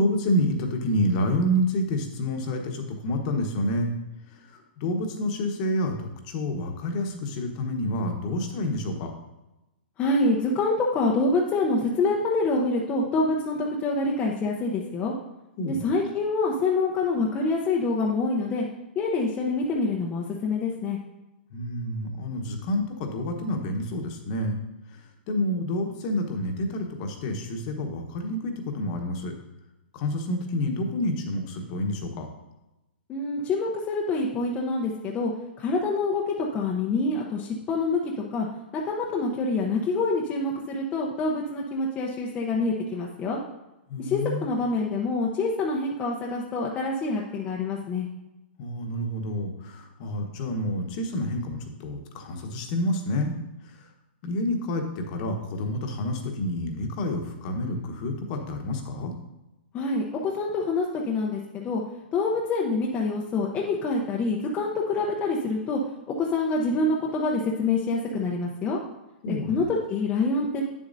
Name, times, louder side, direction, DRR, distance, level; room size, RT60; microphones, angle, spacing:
voice 1, 0.0-3.9 4.5-9.1 15.6-15.9 21.5-24.6 25.3-29.3 29.9-32.3 43.9-44.5 48.6-53.3 54.2-59.1 69.2-69.6, left 1 dB, 40° left, 4 dB, 1.1 m, -28 dB
voice 2, 10.0-15.1 15.7-18.6 19.0-21.0 33.1-35.3 35.6-38.5 38.9-43.4 44.0-48.1 59.7-61.8 62.1-65.8 66.2-68.8 69.3-70.6, left 3 dB, 20° left, -2 dB, 0.7 m, -26 dB
8.8 x 7.3 x 2.6 m, 0.97 s
hypercardioid pair, 145°, 6 cm